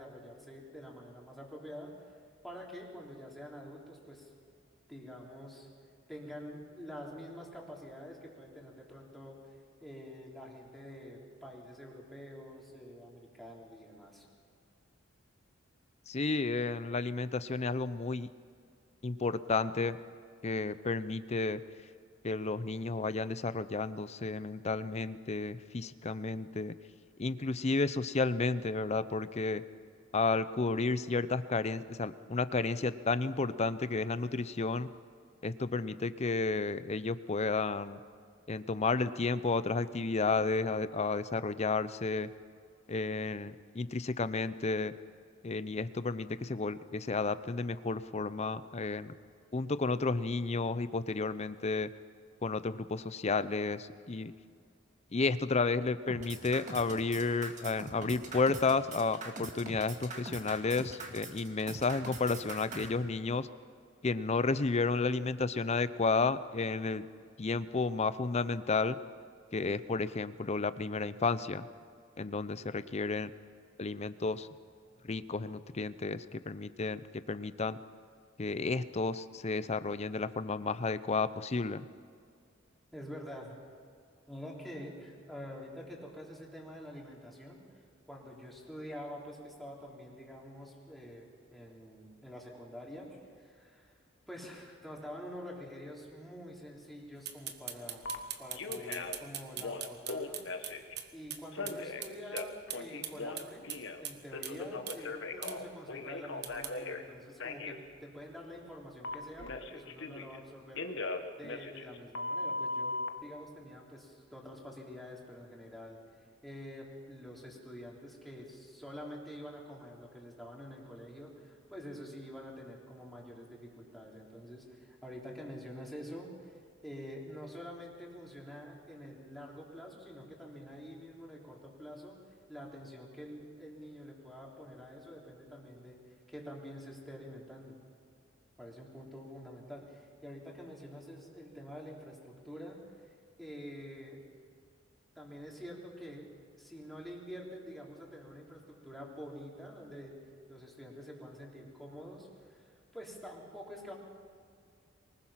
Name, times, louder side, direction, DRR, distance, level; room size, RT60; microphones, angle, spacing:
voice 1, 0.0-1.9 2.4-4.3 4.9-5.7 6.1-14.3 82.9-83.6 84.3-87.6 88.1-93.9 94.3-100.9 101.1-103.7 104.0-110.9 111.4-116.0 116.4-126.6 126.8-132.2 132.5-136.0 136.3-137.8 138.6-142.8 143.4-144.2 145.2-146.3 146.6-150.2 150.5-153.9, equal, ahead, -3 dB, 3.6 m, -47 dB
voice 2, 16.1-18.3 19.0-20.0 20.4-21.6 22.2-26.7 27.2-29.6 30.1-34.9 35.4-38.0 38.5-42.3 42.9-44.9 45.4-49.1 49.5-51.9 52.4-54.3 55.1-63.5 64.0-67.0 67.4-69.0 69.5-71.7 72.2-73.3 73.8-74.5 75.0-77.8 78.4-81.9, left 3 dB, 35° left, 14 dB, 0.6 m, -32 dB
sound 1, 56.1-62.9, right 3 dB, 40° right, 2.2 m, -43 dB
sound 2, 97.3-101.4 101.7-101.8 102.0-102.1 102.4-104.2 104.4-104.5 104.9-105.0 105.4-105.6 106.4-106.7, right 10 dB, 55° right, 1.3 m, -40 dB
Telephone, 98.0-98.2 98.6-99.2 99.6-100.9 101.5-104.0 104.3-107.0 107.4-107.8 109.0-110.4 110.8-113.1, left 3 dB, 65° left, 1.3 m, -39 dB
24.0 x 20.0 x 5.8 m, 2.2 s
head